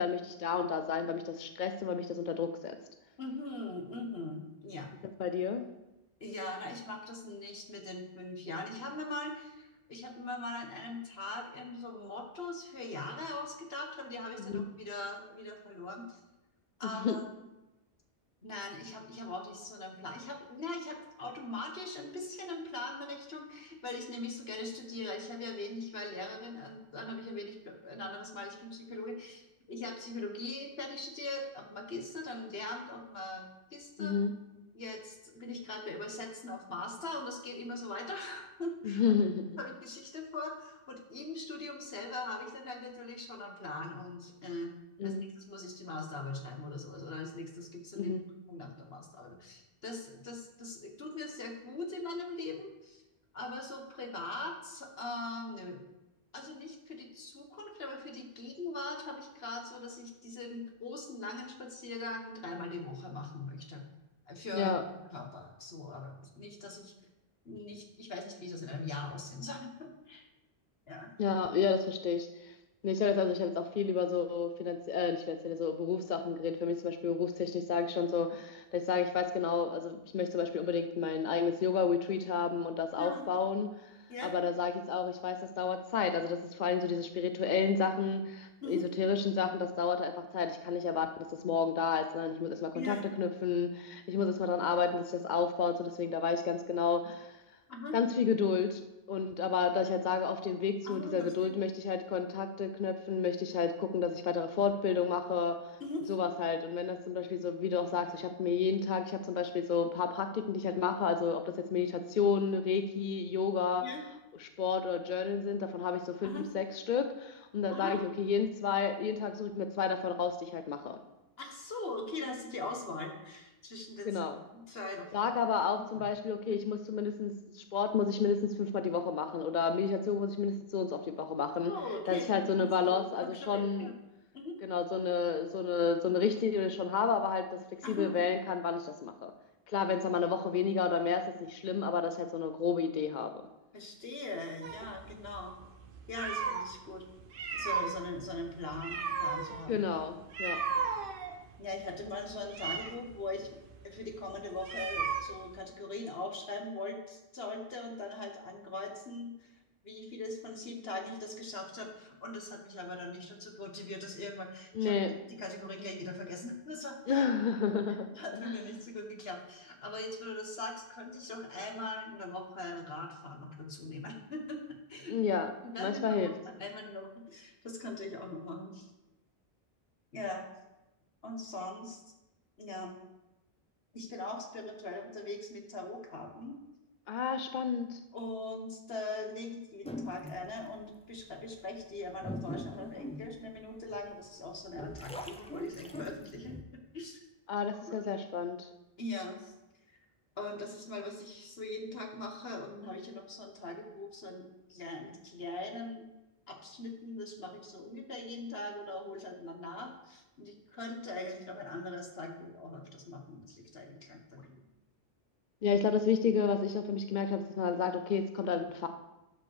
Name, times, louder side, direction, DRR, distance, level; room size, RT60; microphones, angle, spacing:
voice 1, 0.0-2.8 5.2-5.6 14.4-14.7 16.8-17.2 34.0-34.3 38.8-39.6 45.0-45.3 48.0-48.2 64.5-64.8 71.2-72.5 72.8-83.9 84.2-91.1 91.4-97.4 97.9-105.6 106.1-113.8 114.4-121.0 124.0-124.4 125.1-131.7 132.1-133.9 134.6-137.6 137.9-139.3 139.7-143.3 149.7-150.6 164.7-165.2 167.1-168.1 168.3-168.6 175.1-175.5 175.8-176.3 187.1-188.0 197.5-198.7 215.6-218.9, left 6 dB, 55° left, 9 dB, 0.7 m, -31 dB
voice 2, 3.2-4.9 6.2-16.2 16.8-17.2 18.4-34.1 34.7-39.0 39.6-44.7 45.0-48.1 48.5-53.0 53.3-55.8 56.3-63.8 64.3-64.8 65.1-66.9 67.4-70.3 70.9-71.1 83.0-83.3 84.1-84.3 88.6-88.9 92.7-93.1 97.7-98.0 100.8-101.6 105.8-106.1 113.8-114.0 116.2-116.4 117.7-118.0 121.4-124.2 124.5-125.3 125.9-126.0 126.5-126.6 131.7-133.9 134.3-134.6 137.8-138.2 143.7-145.6 146.1-147.1 147.5-149.8 151.6-153.5 153.8-159.5 159.8-164.9 165.4-167.2 168.1-175.2 175.6-178.9 180.1-180.5 181.2-182.0 182.6-183.0 183.9-186.6 188.1-196.5 196.9-197.3 197.9-198.1 199.0-199.5 200.4-206.0 206.5-214.6, left 2 dB, 75° left, 3 dB, 1.7 m, -41 dB
sound 1, 144.6-146.7 147.2-155.6, right 5 dB, 60° right, 0.9 m, -35 dB
sound 2, 189.8-190.6 191.2-191.3 191.9-194.0 194.5-196.6, left 1 dB, 10° left, 0.5 m, -42 dB
9.7 x 5.2 x 6.5 m, 0.98 s
omnidirectional pair, 1.0 m